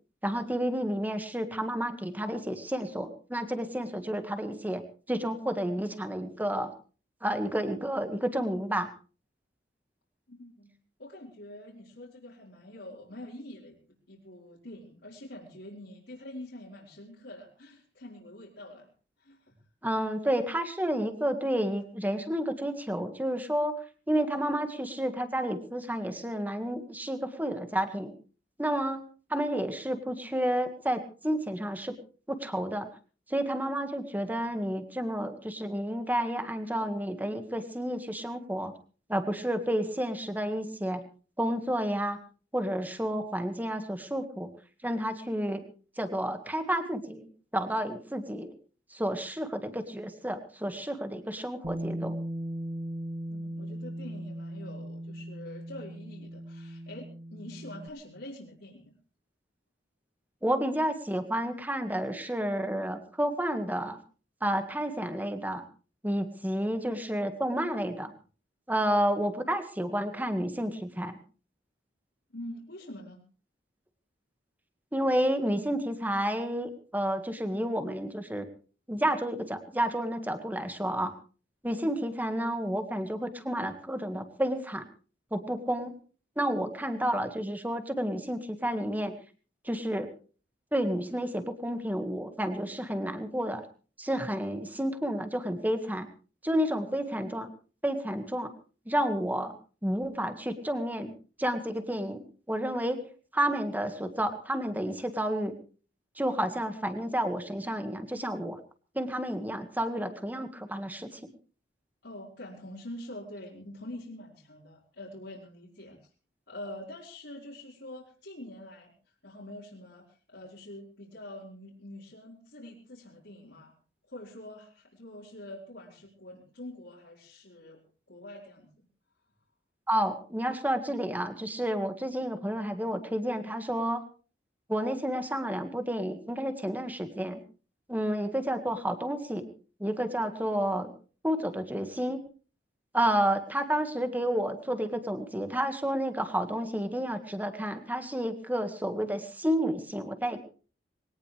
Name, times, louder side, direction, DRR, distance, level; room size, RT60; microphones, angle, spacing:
voice 1, 0.2-4.8 5.1-6.7 7.2-8.9 19.8-23.8 24.1-28.1 28.6-29.0 29.3-32.0 32.3-32.9 33.3-38.7 39.1-41.0 41.4-42.2 42.5-44.5 44.8-45.6 46.0-47.3 47.5-48.5 48.9-52.2 60.4-64.0 64.4-65.6 66.0-68.1 68.7-71.2 74.9-78.4 78.9-81.1 81.6-84.8 85.3-86.0 86.4-89.1 89.6-90.1 90.7-93.6 94.0-96.1 96.4-97.5 97.8-98.5 98.9-99.5 99.8-101.1 101.4-103.0 103.3-105.6 106.2-108.6 108.9-111.3 129.9-134.1 134.7-137.4 137.9-139.5 139.8-140.9 141.2-142.2 142.9-150.4, equal, 10° right, 7 dB, 1.8 m, -30 dB
voice 2, 10.3-10.7 11.0-13.8 14.1-18.9 19.2-19.6 53.3-59.0 72.3-73.2 112.0-116.0 116.5-118.9 119.2-123.7 124.1-127.8 128.1-128.8, left 1 dB, 75° left, -6 dB, 4.6 m, -45 dB
Bass guitar, 51.6-57.9, right 1 dB, 30° right, 1.1 m, -38 dB
22.0 x 18.5 x 3.4 m, 0.39 s
head